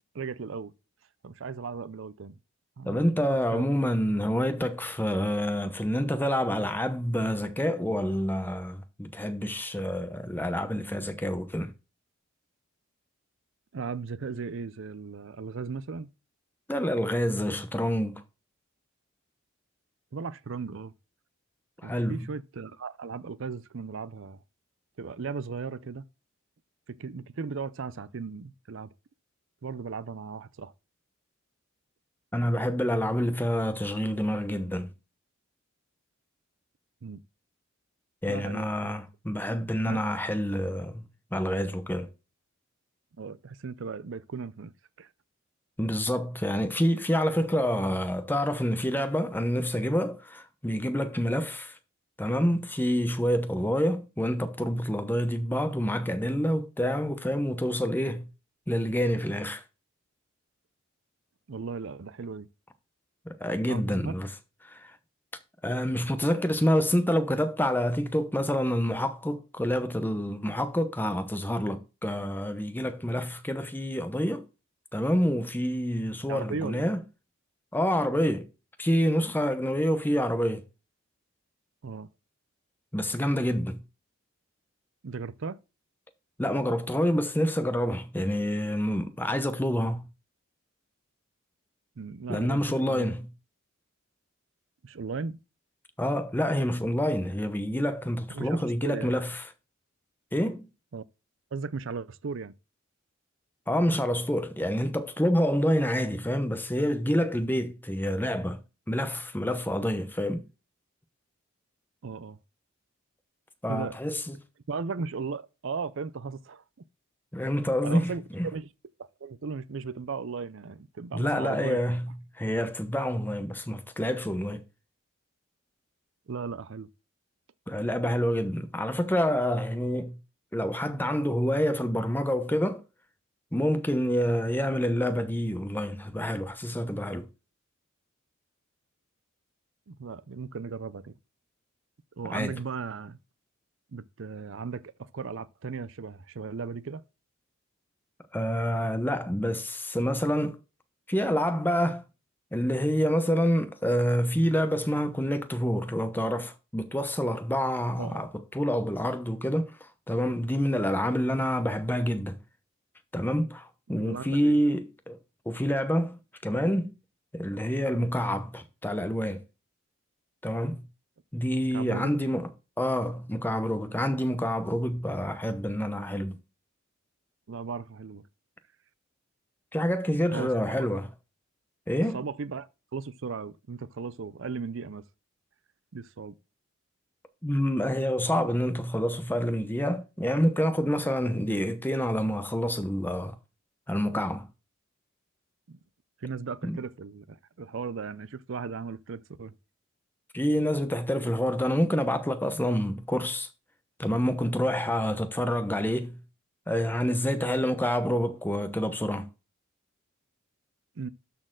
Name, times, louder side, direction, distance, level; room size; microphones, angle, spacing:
voice 1, 0.1-0.7 1.2-2.4 2.8-3.0 3.5-3.6 13.7-16.1 20.1-20.9 21.8-24.4 25.0-26.0 27.0-28.9 29.6-30.7 37.0-37.2 38.3-39.0 39.8-40.0 43.2-44.7 45.0-45.1 61.5-62.5 63.7-64.1 76.3-76.9 81.8-82.1 85.0-85.6 92.0-93.0 94.8-95.4 98.3-99.1 100.9-101.0 101.5-102.5 112.0-112.4 113.7-114.0 114.7-116.6 117.8-118.2 118.5-118.7 119.0-121.8 126.3-126.9 139.9-141.1 142.2-143.2 143.9-147.0 158.0-158.3 164.0-164.6 167.9-168.1 171.7-172.1 177.5-178.2 180.3-180.5 180.8-180.9 182.1-185.0 185.9-186.3 195.7-195.8 196.2-199.5 211.0-211.1, right 5 dB, 65° right, 0.5 m, -36 dB
voice 2, 2.9-11.7 16.7-18.2 21.8-22.3 32.3-34.9 38.2-42.1 45.8-51.8 52.2-58.3 58.7-59.6 63.3-64.3 64.6-64.9 65.6-74.5 74.9-77.0 77.7-78.5 78.8-80.6 82.9-83.8 86.4-90.1 92.3-93.3 96.0-99.4 100.3-100.7 103.7-108.6 108.9-110.4 113.6-114.4 117.3-118.5 121.1-124.6 127.7-130.2 130.5-132.8 133.5-137.3 142.3-142.6 148.3-150.6 151.1-152.0 152.5-162.4 163.1-165.2 165.5-166.9 167.3-169.4 170.4-170.9 171.3-172.5 172.8-176.4 179.7-181.1 181.9-182.2 187.4-193.4 193.9-194.5 196.6-196.8 200.3-203.5 204.0-206.2 206.7-209.3, equal, 10° left, 0.8 m, -27 dB
12.5 x 4.4 x 3.8 m
head